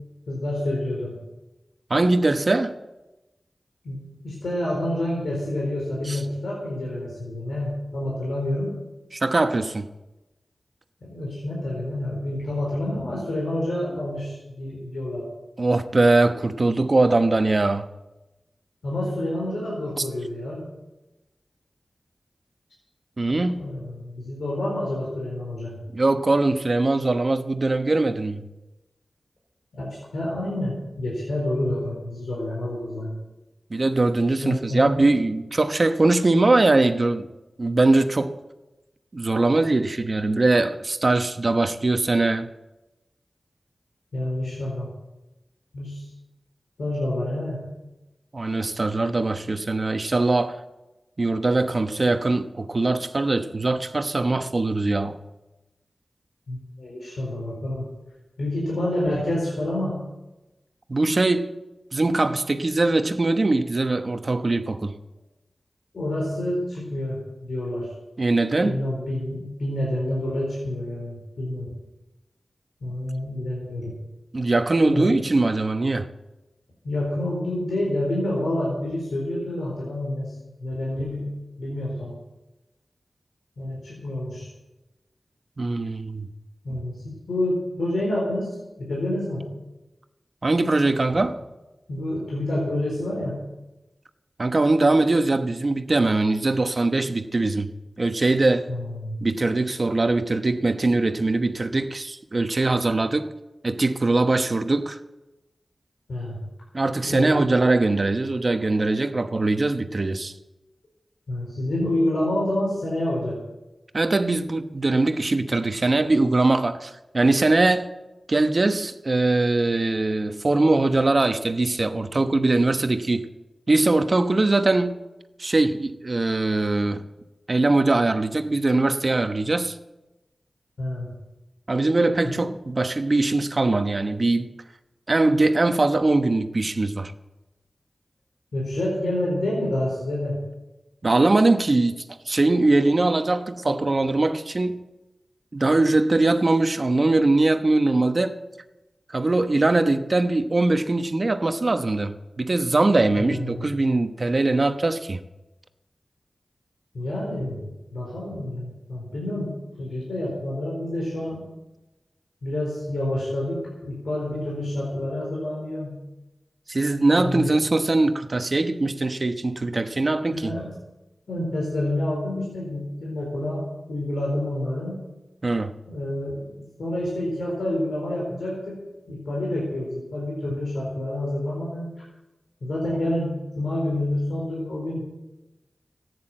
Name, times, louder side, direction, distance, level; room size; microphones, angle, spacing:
voice 1, 0.3-1.2 3.8-8.7 11.0-15.2 18.8-20.7 23.3-25.8 29.8-29.9 30.1-33.1 34.4-35.1 44.1-44.9 45.7-46.0 46.8-47.6 56.5-57.9 58.4-60.0 65.9-67.9 68.6-71.7 72.8-73.9 74.8-75.1 76.8-80.3 80.6-81.3 81.6-82.1 83.6-84.5 86.6-89.5 91.9-93.4 98.7-99.1 106.1-106.4 107.0-107.4 111.3-113.4 130.8-131.1 132.2-132.5 138.5-140.4 153.2-153.7 156.9-157.6 157.9-161.4 162.4-166.0 167.2-167.5 170.4-170.7 171.3-175.0 175.9-178.8 179.1-182.0 182.6-185.0, left 1 dB, 90° left, 4.3 m, -28 dB
voice 2, 1.9-2.7 6.1-6.2 9.1-9.9 15.6-17.8 20.0-20.1 23.2-23.6 25.9-28.4 33.7-37.3 37.6-38.3 39.1-42.5 48.3-50.6 51.2-55.2 60.9-61.5 61.9-64.9 68.2-68.8 74.3-76.1 85.6-86.3 86.7-86.8 90.4-91.4 94.4-97.7 98.0-98.7 99.2-103.3 103.6-105.0 106.7-110.3 113.9-117.9 118.3-123.2 123.7-124.9 125.4-127.0 127.5-129.8 131.7-134.5 135.1-137.1 141.0-144.8 145.5-148.4 149.1-155.2 166.7-170.5 175.4-175.7, right 2 dB, 50° right, 1.1 m, -21 dB
14.5 x 9.6 x 7.8 m
cardioid pair, 50°, 0 cm